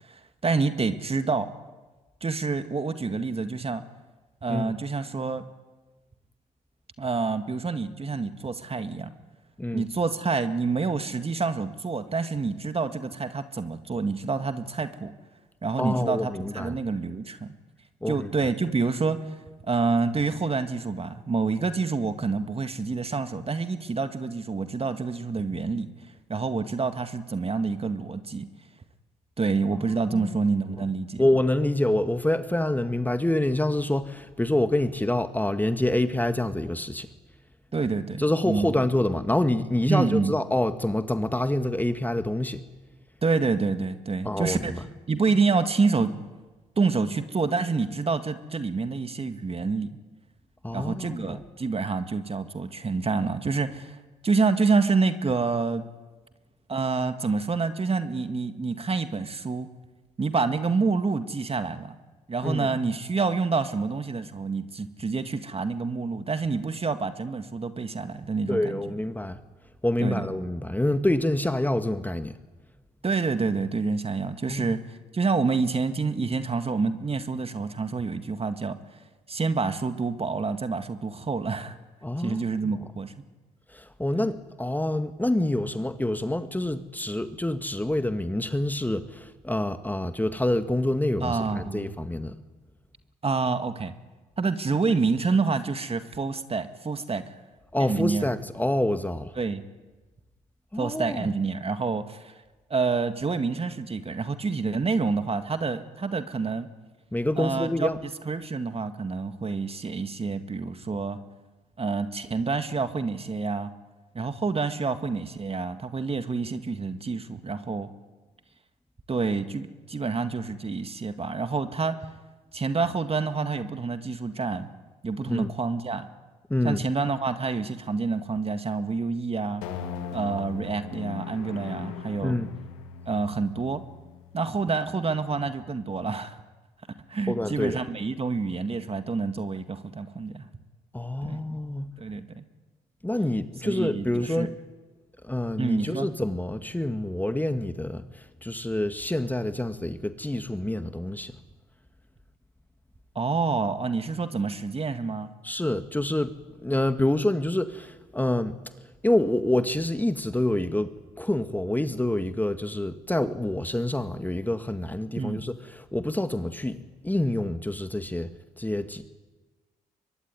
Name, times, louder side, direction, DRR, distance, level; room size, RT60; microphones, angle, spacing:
voice 1, 0.0-1.5 2.2-3.8 4.4-5.4 7.0-9.1 9.7-15.1 15.6-17.5 18.1-25.9 26.3-28.5 29.4-31.2 37.7-38.7 39.9-40.4 43.2-44.7 45.1-46.1 46.8-49.9 50.7-54.0 54.2-55.8 56.7-59.7 60.2-62.0 62.3-68.8 70.0-70.3 73.0-78.8 79.3-81.8 82.2-83.1 84.1-84.2 91.2-91.9 93.2-93.9 94.4-97.2 97.8-98.3 99.4-99.6 100.8-102.3 102.7-106.7 107.4-107.9 108.3-111.2 111.8-113.7 114.1-117.9 119.1-122.0 122.5-124.7 125.0-126.1 126.6-129.6 130.1-132.4 133.1-133.8 134.3-136.4 137.1-140.5 141.2-141.4 142.0-142.4 143.6-144.5 145.6-146.1 153.2-155.3 165.1-165.4, right 4 dB, 35° right, 9 dB, 2.0 m, -27 dB
voice 2, 15.8-16.8 18.0-18.3 30.1-30.4 31.2-37.1 38.2-42.6 44.2-44.8 50.6-51.4 62.4-62.7 68.5-69.4 69.8-72.3 74.5-74.7 82.0-82.7 83.7-92.4 97.7-99.3 100.7-101.3 107.1-108.0 125.2-125.5 126.5-126.8 132.2-132.5 137.3-137.8 140.9-141.9 143.0-144.6 145.2-151.4 155.4-158.6 159.0-168.3 168.6-169.1, left 1 dB, 10° left, 9 dB, 2.0 m, -27 dB
sound 1, 129.6-136.1, left 6 dB, 90° left, 2.2 m, -40 dB
23.5 x 23.0 x 9.7 m, 1.2 s
hypercardioid pair, 50°, 17 cm